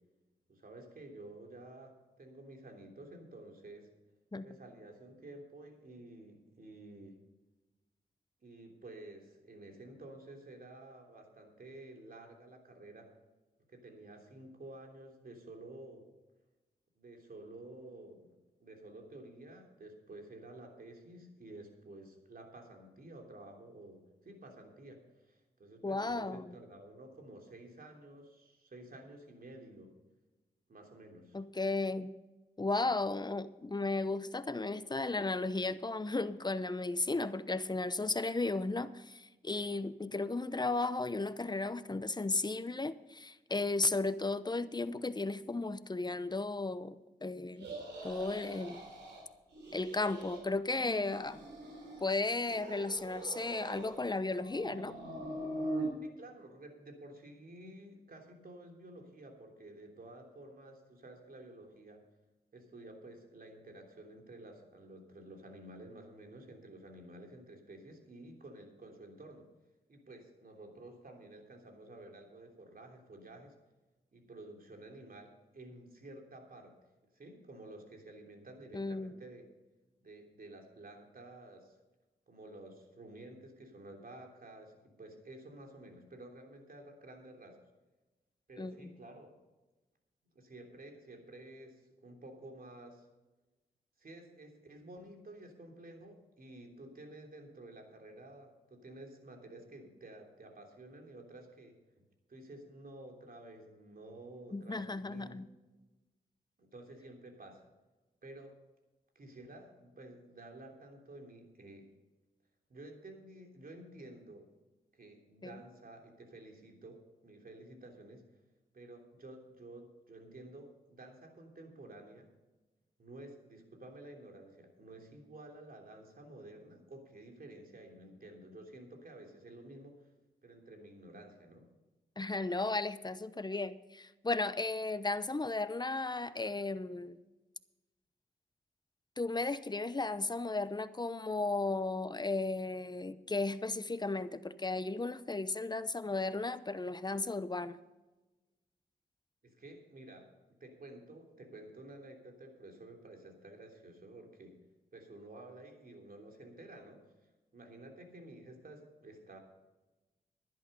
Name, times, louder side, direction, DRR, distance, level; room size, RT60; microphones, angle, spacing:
voice 1, 0.5-3.9 4.4-7.2 8.4-13.1 13.7-16.1 16.9-18.3 18.6-29.9 30.7-31.4 56.0-62.0 62.5-69.5 69.9-73.5 74.1-76.7 77.1-79.4 80.0-81.8 82.3-87.6 88.5-89.3 90.3-93.1 94.0-101.8 102.3-105.4 106.6-107.6 108.2-108.6 109.1-111.9 112.7-114.5 114.9-118.2 118.7-122.3 123.0-130.1 130.4-131.7 149.4-150.3 150.6-154.6 154.9-157.0 157.5-159.4, right 1 dB, 55° right, 2 dB, 3.2 m, -52 dB
voice 2, 25.8-26.5 31.3-32.1 32.6-46.9 47.2-47.7 48.0-48.8 49.7-51.4 52.0-54.9 78.7-79.1 88.6-88.9 104.5-105.5 115.4-115.6 132.2-137.2 139.2-147.8, left 3 dB, 25° left, 14 dB, 0.9 m, -35 dB
sound 1, 47.6-49.2 49.5-50.4 50.7-52.0 52.4-54.0 54.3-55.9, right 1 dB, 90° right, 3.3 m, -42 dB
11.5 x 11.0 x 5.4 m, 1.1 s
supercardioid pair, 40°, 18 cm